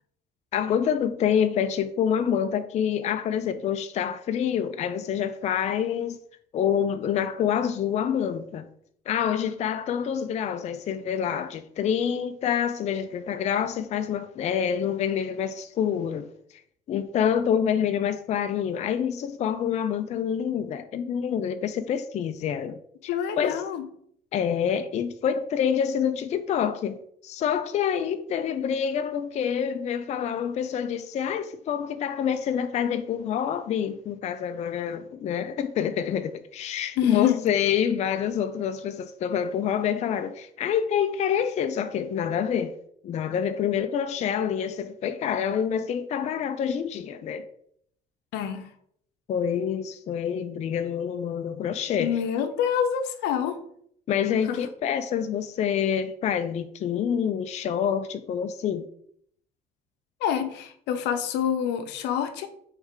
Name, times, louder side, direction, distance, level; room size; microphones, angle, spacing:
voice 1, 0.5-6.2 6.5-8.7 9.1-16.3 16.9-23.6 24.3-27.0 27.2-42.8 43.0-47.5 49.3-52.2 54.1-58.9, left 8 dB, 40° left, 0.4 m, -27 dB
voice 2, 23.1-23.9 37.0-37.5 48.3-48.7 52.0-53.6 54.5-54.6 60.2-62.5, left 9 dB, 85° left, 0.6 m, -27 dB
4.6 x 3.2 x 3.6 m
cardioid pair, 110°, 17 cm